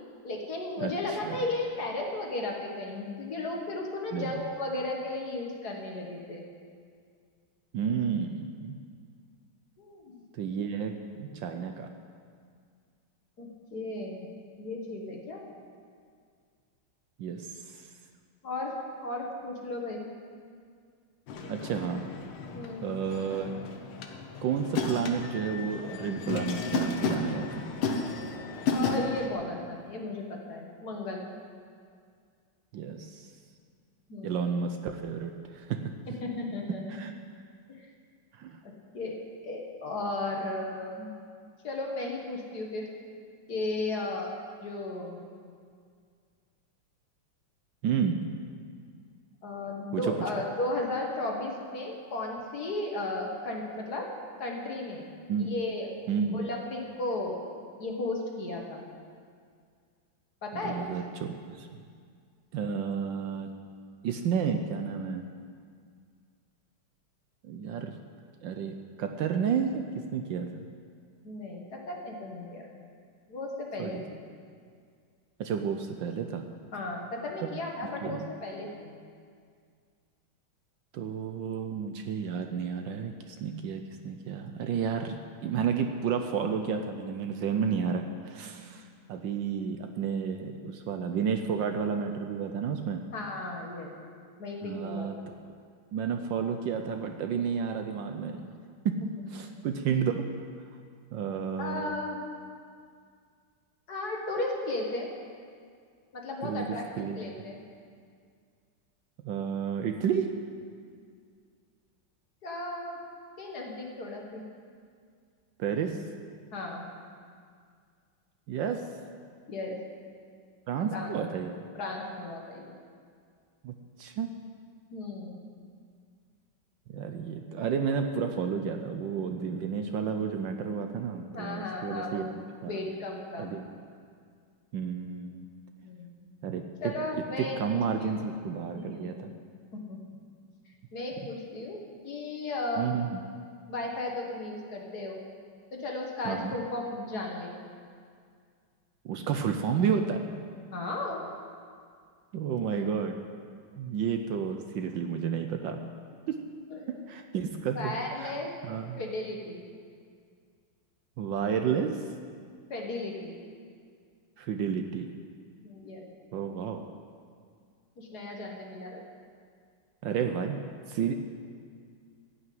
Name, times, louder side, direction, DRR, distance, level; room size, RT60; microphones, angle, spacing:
voice 1, 0.2-6.4 9.8-10.2 13.4-14.3 14.6-15.4 18.4-18.8 19.0-20.1 22.5-22.9 28.7-31.2 34.1-34.4 36.1-36.8 37.7-37.9 38.6-39.2 39.4-41.1 41.6-42.9 43.5-44.3 44.6-45.2 49.4-54.1 54.4-55.1 55.4-55.9 56.3-57.4 57.8-58.8 60.4-60.9 71.2-72.7 73.3-74.2 76.7-78.9 88.6-88.7 93.1-93.9 94.4-95.2 99.5-99.6 101.6-102.2 103.9-105.1 106.1-107.6 112.4-113.0 113.4-114.4 116.5-116.9 119.5-119.8 120.9-121.2 121.7-122.7 124.9-125.4 131.3-132.2 132.7-133.5 135.8-136.3 136.8-138.2 138.8-139.2 139.7-140.0 140.7-141.8 142.0-142.9 143.7-145.2 145.7-147.5 150.7-151.3 156.7-157.0 157.8-158.5 159.0-159.6 162.7-163.4 165.6-166.1 168.0-169.0, left 2 dB, 50° left, 0 dB, 1.9 m, -35 dB
voice 2, 7.7-8.8 10.3-10.9 11.2-11.9 17.2-17.9 21.5-22.1 22.8-23.5 24.4-27.6 32.7-33.3 34.2-35.8 36.9-37.1 38.4-38.6 47.8-48.2 49.9-50.0 55.3-55.5 56.1-56.4 60.5-61.7 62.5-63.5 64.0-65.2 67.4-68.0 68.4-69.9 70.1-70.6 73.8-74.0 75.4-76.5 78.0-78.2 80.9-93.0 94.6-95.2 95.9-98.5 98.8-99.0 99.3-100.2 101.1-102.0 106.4-107.2 109.2-110.3 115.6-116.0 118.5-118.9 120.7-121.6 123.6-124.3 126.9-132.9 133.4-133.7 134.7-135.5 136.4-136.9 137.4-139.3 142.8-143.2 146.2-146.6 149.0-150.2 152.3-153.2 153.8-155.8 156.3-156.4 156.9-157.9 158.2-158.3 158.6-159.0 161.2-162.0 164.4-165.1 166.3-166.8 170.0-170.6 170.9-171.1, right 7 dB, 70° right, 5 dB, 1.3 m, -31 dB
sound 1, 21.3-29.3, left 4 dB, 90° left, 1.9 m, -33 dB
14.5 x 5.9 x 9.3 m, 2.1 s
omnidirectional pair, 2.3 m